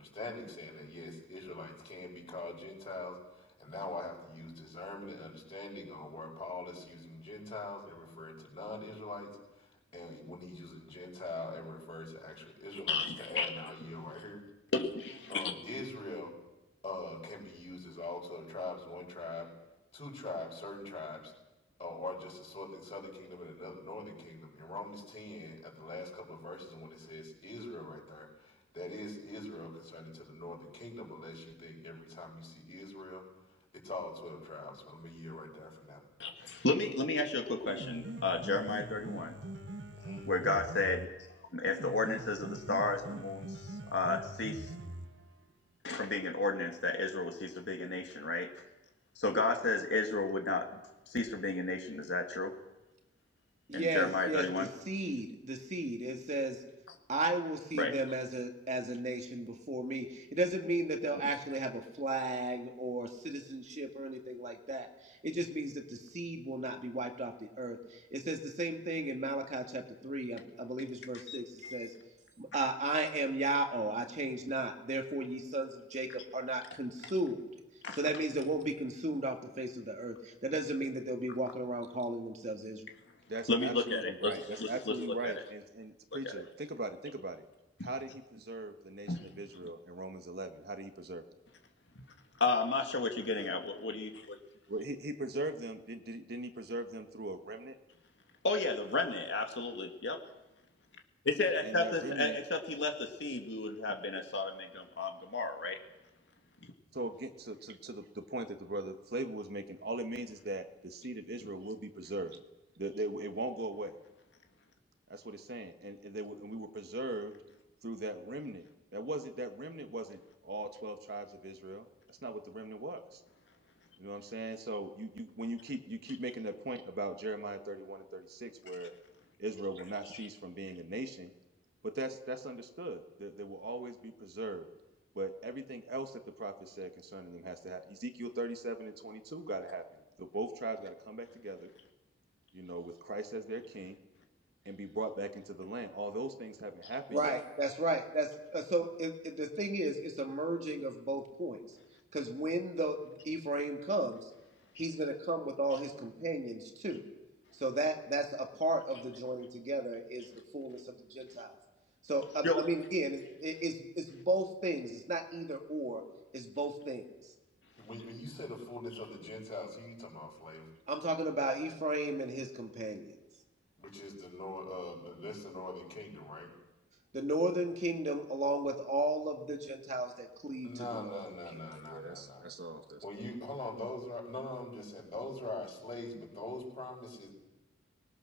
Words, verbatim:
understanding saying that yes, Israelites can be called Gentiles, and now I have to use discernment and understanding on where Paul is using Gentiles and referring to non-Israelites, and when he's using Gentile and refers to actual Israelites to add now yield right here. Um, Israel uh, can be used as also tribes, one tribe, two tribes, certain tribes, uh, or just a southern, southern kingdom and another northern kingdom. In Romans ten, at the last couple of verses, when it says Israel right there, that is Israel concerning to the northern kingdom, unless you think every time you see Israel, it's all twelve tribes. So I'm a year right there for now. Let me let me ask you a quick question. Uh, Jeremiah thirty-one, where God said, if the ordinances of the stars and the moons uh, cease from being an ordinance, that Israel will cease from being a nation, right? So God says Israel would not cease from being a nation. Is that true? In yes, Jeremiah yes, thirty-one? The seed, the seed. It says, I will see right. them as a as a nation before me. It doesn't mean that they'll actually have a flag or citizenship or anything like that. It just means that the seed will not be wiped off the earth. It says the same thing in Malachi chapter three. I, I believe it's verse six. It says, uh, I am Yahweh, I change not. Therefore ye sons of Jacob are not consumed. So that means they won't be consumed off the face of the earth. That doesn't mean that they'll be walking around calling themselves Israel. That's Let me look at it. Right. That's let's, absolutely let's right. And, and preacher, think about it. Think about it. How did he preserve the nation of Israel in Romans eleven? How did he preserve it? Uh, I'm not sure what you're getting at. What, what do you? What? Well, he, he preserved them. Did, did, didn't he preserve them through a remnant? Oh yeah, the remnant. Absolutely. Yep. It said except this, except he left the seed, we would have been at Sodom and um, Gomorrah, right? So again, to, to, to the, the point that the brother Flavor was making, all it means is that the seed of Israel will be preserved. They, they, it won't go away. That's what it's saying. And, and, they, and we were preserved through that remnant. That wasn't that remnant wasn't all twelve tribes of Israel. That's not what the remnant was. You know what I'm saying? So you, you when you keep you keep making that point about Jeremiah thirty-one and thirty-six, where Israel will not cease from being a nation, but that's that's understood. That they will always be preserved. But everything else that the prophet said concerning them has to happen. Ezekiel thirty-seven and twenty-two got to happen. So both tribes got to come back together, you know, with Christ as their king, and be brought back into the land. All those things haven't happened right, yet. That's right. That's uh, so. If, if the thing is, it's a merging of both points. Because when the Ephraim comes, he's going to come with all his companions too. So that that's a part of the joining together is the fullness of the Gentiles. So uh, I mean, again, it, it's it's both things. It's not either or. It's both things. When, when you say the fullness of the Gentiles, who are you talking about, Flavor? I'm talking about Ephraim and his companions. Which is the north, uh, that's the northern kingdom, right? The northern kingdom, along with all of the Gentiles that cleave to no, no, no, no, no, that's that's all. That's well, you hold on. Those are no, no. I'm just saying those are our slaves, but those promises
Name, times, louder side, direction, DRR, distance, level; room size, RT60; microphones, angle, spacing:
voice 1, 0.0-9.3 9.6-14.4 15.3-16.3 16.8-19.5 19.9-21.3 21.8-33.2 33.7-36.0 39.9-40.3 167.8-170.7 173.8-176.5 180.6-182.4 183.0-187.3, left 2 dB, 30° left, -1 dB, 5.3 m, -43 dB
voice 2, 12.9-13.5 14.7-15.4 36.2-39.3 40.3-41.1 41.5-43.5 43.9-44.7 45.8-48.5 49.2-50.8 51.1-52.5 53.7-54.7 57.7-57.9 71.3-71.4 71.6-71.9 77.8-78.0 83.5-84.3 84.6-84.9 85.2-85.3 86.2-86.4 87.8-87.9 89.1-89.3 92.4-94.4 98.4-100.2 101.3-105.8 162.4-162.6, left 3 dB, 75° left, 4 dB, 2.1 m, -33 dB
Piano, 37.5-45.5, right 1 dB, 85° right, 1.6 m, -44 dB
voice 3, 53.7-56.6 57.1-71.4 71.7-71.9 72.4-77.4 78.0-82.9 147.1-151.6 152.1-154.2 154.8-157.0 157.6-160.3 160.5-161.5 162.0-166.0 166.3-167.0 170.9-173.1 177.1-181.2, right 1 dB, 40° right, 4 dB, 1.8 m, -35 dB
voice 4, 83.3-87.4 87.8-91.2 94.7-97.8 101.6-102.4 106.9-112.4 112.8-113.9 115.1-117.3 117.8-118.6 118.9-123.2 124.0-128.9 129.4-131.3 131.8-134.7 135.1-139.8 140.2-141.7 142.5-144.0 144.6-147.3 181.7-183.0, right 2 dB, 60° right, 7 dB, 1.4 m, -40 dB
24.0 x 20.0 x 6.5 m, 1.0 s
head